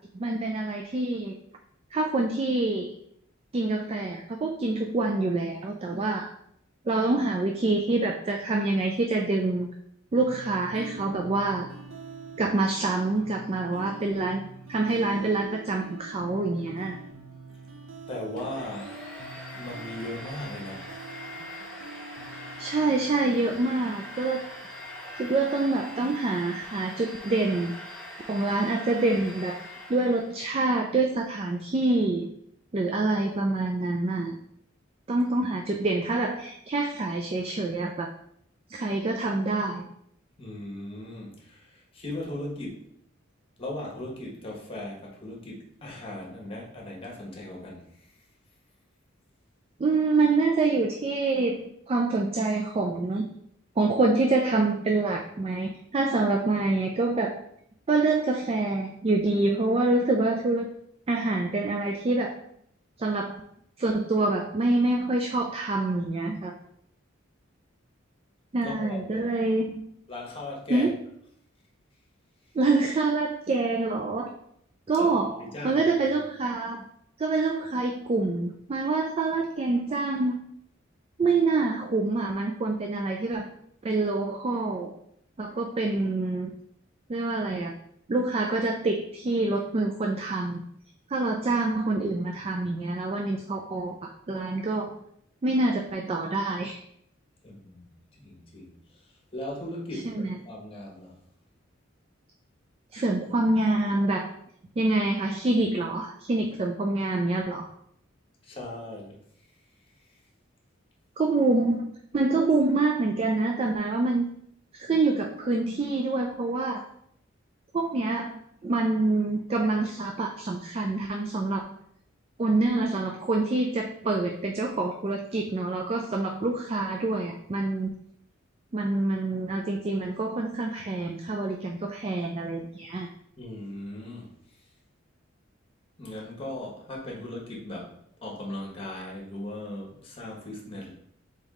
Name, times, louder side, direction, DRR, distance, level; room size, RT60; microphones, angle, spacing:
voice 1, 0.1-1.4 1.9-2.9 3.5-6.3 6.9-9.7 10.1-11.7 12.4-14.4 14.7-17.0 22.6-24.5 25.2-27.7 28.3-29.6 29.9-32.3 32.7-34.4 35.1-38.1 38.7-39.9 49.8-53.3 53.8-57.4 57.9-60.7 61.1-62.3 63.0-63.4 63.8-66.5 68.5-69.8 70.7-71.0 72.5-74.3 74.9-76.9 77.2-80.3 81.2-83.5 83.8-84.9 85.4-86.5 87.1-87.7 88.1-90.6 91.1-94.0 94.3-94.9 95.4-96.8 100.0-100.4 102.9-104.3 104.8-107.7 111.2-111.8 112.1-114.3 114.7-116.8 117.7-121.7 122.4-127.9 128.7-133.1, right 2 dB, 30° right, 3 dB, 0.3 m, -26 dB
sound 1, 10.2-25.2, right 4 dB, 90° right, 0.7 m, -45 dB
voice 2, 18.1-18.9 19.6-21.0 40.4-42.8 43.6-47.9 68.6-69.3 70.1-70.9 75.0-75.1 75.4-75.8 97.4-97.9 98.2-99.0 99.3-101.2 108.4-109.1 133.4-134.3 136.0-137.9 138.2-140.9, left 1 dB, 30° left, -1 dB, 1.2 m, -38 dB
Domestic sounds home sounds, 18.4-30.5, left 1 dB, 5° left, 1.1 m, -42 dB
4.1 x 3.5 x 3.6 m, 0.71 s
head